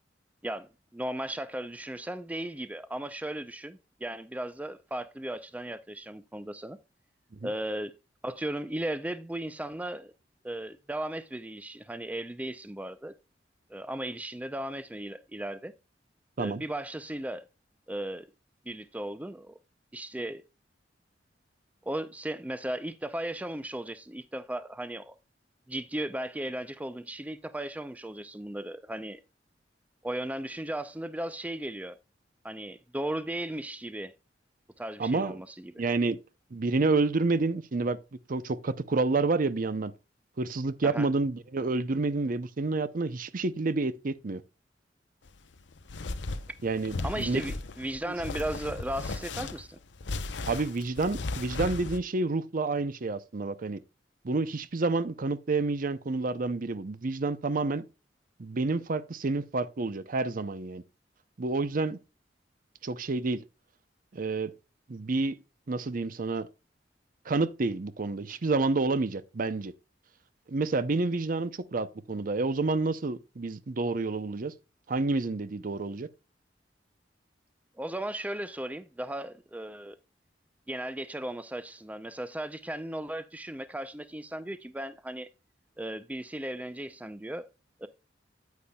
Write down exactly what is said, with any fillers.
Ya normal şartlarda düşünürsen değil gibi. Ama şöyle düşün. Yani biraz da farklı bir açıdan yaklaşacağım bu konuda sana. Hı hı. Ee, Atıyorum ileride bu insanla e, devam etmedi ilişkin. Hani evli değilsin bu arada. Ee, ama ilişkinde devam etmedi il- ileride. Ee, Tamam. Bir başkasıyla e, birlikte oldun. İşte o sen, mesela ilk defa yaşamamış olacaksın. İlk defa hani ciddi belki eğlenceli olduğun kişiyle ilk defa yaşamamış olacaksın bunları. Hani o yönden düşünce aslında biraz şey geliyor. Hani doğru değilmiş gibi bu tarz bir şeyin Ama olması gibi. yani birini öldürmedin. Şimdi bak, çok çok katı kurallar var ya bir yandan. Hırsızlık Aha. yapmadın, birini öldürmedin ve bu senin hayatına hiçbir şekilde bir etki etmiyor. Yani Ama işte ne, vi- vicdanen biraz ra- rahatsız etmez misin? abi vicdan vicdan dediğin şey ruhla aynı şey aslında, bak hani bunu hiçbir zaman kanıtlayamayacağın konulardan biri bu. Vicdan tamamen benim farklı, senin farklı olacak her zaman yani. Bu o yüzden çok şey değil. Ee, Bir, nasıl diyeyim sana, kanıt değil bu konuda. Hiçbir zaman da olamayacak bence. Mesela benim vicdanım çok rahat bu konuda. E o zaman nasıl biz doğru yolu bulacağız? Hangimizin dediği doğru olacak? O zaman şöyle sorayım. Daha e, genel geçer olması açısından. Mesela sadece kendin olarak düşünme. Karşındaki insan diyor ki ben hani e, birisiyle evleneceksem diyor.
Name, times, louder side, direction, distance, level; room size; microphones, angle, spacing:
voice 1, 0.4-6.8 7.4-7.9 8.2-10.1 10.4-13.1 13.7-15.7 16.4-17.5 17.9-18.3 18.7-19.6 19.9-20.4 21.8-25.2 25.7-29.2 30.0-32.0 32.4-34.1 34.8-35.7 40.8-41.1 47.0-49.8 77.8-80.0 80.7-85.3 85.8-87.5 87.8-87.9, right 1 dB, 10° right, 0.4 m, -36 dB
voice 2, 35.0-35.4 35.8-36.2 36.5-38.0 38.3-39.9 40.4-44.4 46.6-47.4 50.4-53.8 54.2-57.8 58.4-60.8 61.4-62.0 62.8-63.4 64.1-64.5 64.9-65.4 65.7-66.5 67.3-69.7 70.5-74.5 74.9-76.1, right 3 dB, 50° right, 0.6 m, -29 dB
heavy fabric dancing, 45.3-52.0, left 3 dB, 90° left, 0.8 m, -36 dB
9.3 x 8.6 x 2.3 m
head